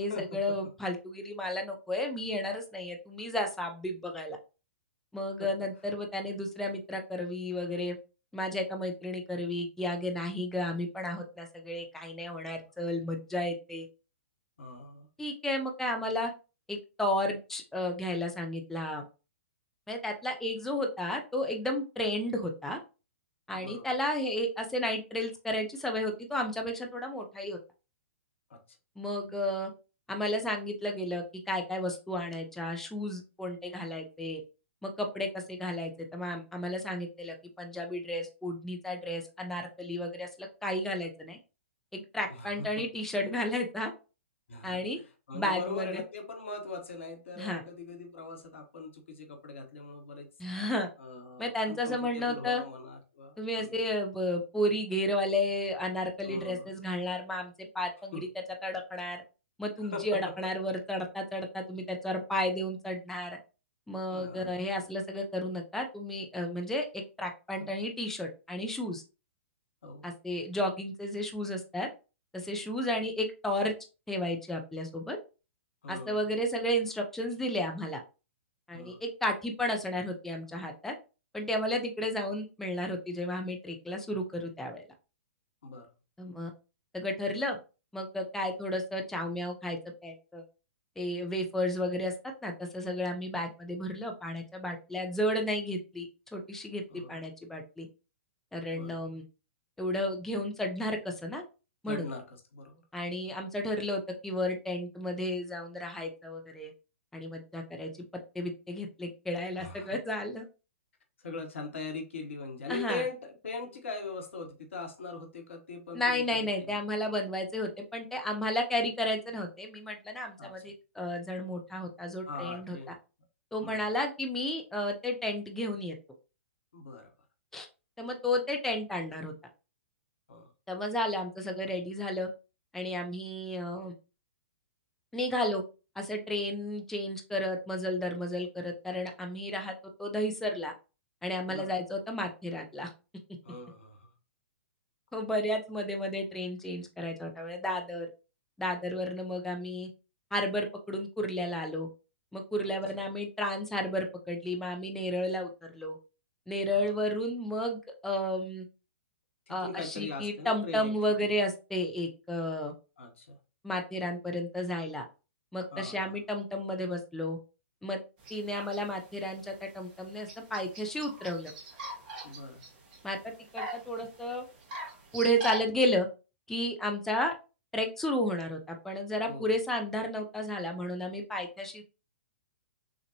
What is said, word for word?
हे सगळं फालतूगिरी मला नकोय. मी येणारच नाहीये. तुम्ही जा साप-बीप बघायला. मग अ, नंतर मग त्याने दुसऱ्या मित्राकरवी वगैरे माझ्या एका मैत्रिणीकरवी, की "अगे नाही गं, आम्ही पण आहोत ना सगळे, काही नाही होणार, चल मज्जा येते." ठीक आहे, मग काय आम्हाला एक टॉर्च अ, घ्यायला सांगितला. म्हणजे त्यातला एक जो होता, तो एकदम ट्रेंड होता आणि बरोबर. त्याला हे असे नाईट ट्रेल्स करायची सवय होती. तो आमच्यापेक्षा थोडा मोठाही होता. अच्छा. मग अ, आम्हाला सांगितलं गेलं, की काय-काय वस्तू आणायच्या, शूज कोणते घालायचे, मग कपडे कसे घालायचे. तर मग आम आम्हाला सांगितलेलं, की पंजाबी ड्रेस, ओढणीचा ड्रेस, अनारकली वगैरे असलं काही घालायचं नाही. एक ट्रॅक पॅन्ट आणि टी-शर्ट घालायचा आणि म्हणजे बरोबर आहे ना, बॅगमध्ये ते पण महत्वाचं नाही तर अ, हां. कधी-कधी प्रवासात आपण चुकीचे कपडे घातल्यामुळे बरेच हां. अ, मग त्यांचं असं म्हणणं होतं, अनकम्फर्टेबल म्हणा किंवा तुम्ही हं. असे अ, ब पोरी घेरवाले अनारकली ड्रेसेस हं. घालणार, मग आमचे पाय तंगडी त्याच्यात अडकणार. मग तुमची अडकणार, वर चढता-चढता तुम्ही त्याच्यावर पाय देऊन चढणार. मग अ, हे असलं सगळं करू नका. तुम्ही अ, म्हणजे एक ट्रॅक पॅन्ट आणि टी-शर्ट आणि शूज हो. असे जॉगिंगचे जे शूज असतात, तसे शूज आणि एक टॉर्च ठेवायची आपल्यासोबत. असं हं, वगैरे सगळे इन्स्ट्रक्शन्स दिले आम्हाला. आणि हं. एक काठी पण असणार होती आमच्या हातात. पण ती आम्हाला तिकडे जाऊन मिळणार होती, जेव्हा आम्ही ट्रेकला सुरू करू त्यावेळेला. बरं. तर मग सगळं ठरलं. मग अ, काय थोडंसं चाव-म्याव खायचं-प्यायचं. ते वेफर्स वगैरे असतात ना, तसं सगळं आम्ही बॅगमध्ये भरलं. पाण्याच्या बाटल्या जड नाही घेतली, छोटीशी घेतली हं. पाण्याची बाटली. कारण बरं. अ, एवढं घेऊन चढणार कसं ना, म्हणून. चढणार कसं? बरोबर. आणि आमचं ठरलं होतं, की वर टेंटमध्ये जाऊन राहायचं वगैरे आणि मज्जा करायची. पत्ते-बित्ते घेतले खेळायला, सगळं झालं. सगळं छान तयारी केली म्हणजे आणि हां. टेंट टेंटची काय व्यवस्था होती? तिथं असणार होते का ते पण नाही, तुम्ही नाही, कॅरी नाही. ते केले? आम्हाला बनवायचे होते, पण ते आम्हाला कॅरी करायचे नव्हते. मी म्हटलं ना, आमच्यामध्ये अच्छा. एक अ, जण मोठा होता, जो हां, ट्रेंड होता. ट्रेन. तो बरं. म्हणाला, की "मी अ, ते टेंट घेऊन येतो." बरं, बरं. तर मग तो ते टेंट आणणार होता. हं. तर मग झालं आमचं सगळं रेडी झालं आणि आम्ही अ, निघालो. असं ट्रेन चेंज करत, मजल-दरमजल करत. कारण आम्ही राहत होतो दहिसरला आणि आम्हाला बरं. जायचं होतं माथेरानला. हं, हं, हं. हो, बऱ्याच मध्ये-मध्ये ट्रेन चेंज करायच्या होत्या. म्हणजे दादर, दादरवरनं मग आम्ही हार्बर पकडून कुर्ल्याला आलो. मग कुर्ल्यावरनं अच्छा. आम्ही ट्रान्स हार्बर पकडली. मग आम्ही नेरळला उतरलो. हां. नेरळवरून मग अं, अ, तिथून अशी काहीतरी ती असते ना ट्रेन टमटम एक छोटी? वगैरे असते एक अ, अच्छा. माथेरानपर्यंत जायला. मग हां, तसे हां. आम्ही टमटममध्ये बसलो. मग तिने आम्हाला माथेरानच्या त्या टमटमने असं पायथ्याशी उतरवलं. बरं. मग आता तिकडनं थोडंसं पुढे चालत गेलं, की आमचा ट्रेक सुरू होणार होता. पण जरा हो. पुरेसा अंधार नव्हता झाला म्हणून आम्ही पायथ्याशीच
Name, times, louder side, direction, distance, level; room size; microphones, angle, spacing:
voice 1, 0.0-4.4 5.1-8.0 8.3-13.9 15.2-16.3 16.7-19.0 19.9-22.8 23.5-27.6 29.0-29.7 30.1-34.4 34.8-41.4 41.9-43.9 44.6-45.0 45.3-46.0 47.4-47.6 50.4-50.9 51.4-52.6 53.4-58.3 58.6-59.2 59.6-63.4 63.9-69.0 70.0-71.9 72.3-73.7 74.1-75.2 75.9-78.0 78.7-80.9 81.3-84.8 86.2-86.5 86.9-87.6 87.9-90.4 91.0-92.1 92.4-96.8 97.1-97.9 98.5-99.2 99.8-101.4 101.8-102.1 102.9-106.7 107.1-107.9 108.3-110.5 112.7-113.0 115.9-122.8 123.5-125.9 127.5-127.7 128.0-129.3 130.7-132.3 132.7-133.9 135.1-135.6 136.0-139.7 140.0-140.7 141.2-142.9 145.1-148.1 148.6-149.9 150.3-151.9 152.3-156.0 156.5-158.7 159.5-162.7 163.6-165.0 165.5-167.4 167.8-168.0 168.3-171.5 173.0-174.4 175.1-176.1 176.5-177.3 177.7-181.8, left 1 dB, 5° left, 0.8 m, -33 dB
voice 2, 14.6-15.1 23.5-23.9 28.5-28.6 42.3-42.7 44.5-50.3 51.0-53.8 56.2-56.7 58.1-58.2 59.8-60.1 64.1-64.6 67.6-67.7 69.8-70.0 75.8-76.3 78.7-79.0 85.6-85.9 96.9-97.2 98.7-99.1 101.8-102.8 109.6-110.0 111.2-116.8 120.4-120.5 122.3-122.9 123.6-123.9 126.7-127.1 130.3-130.5 141.4-141.8 143.4-144.1 152.6-153.0 156.7-156.9 159.5-160.9 161.2-161.3 163.0-163.4 165.7-166.2 172.2-172.7 179.3-179.5, left 3 dB, 60° left, 1.4 m, -41 dB
sound 1, 168.2-175.6, right 1 dB, 40° right, 1.4 m, -43 dB
6.5 x 2.5 x 3.0 m
figure-of-eight pair, 115°, 7 cm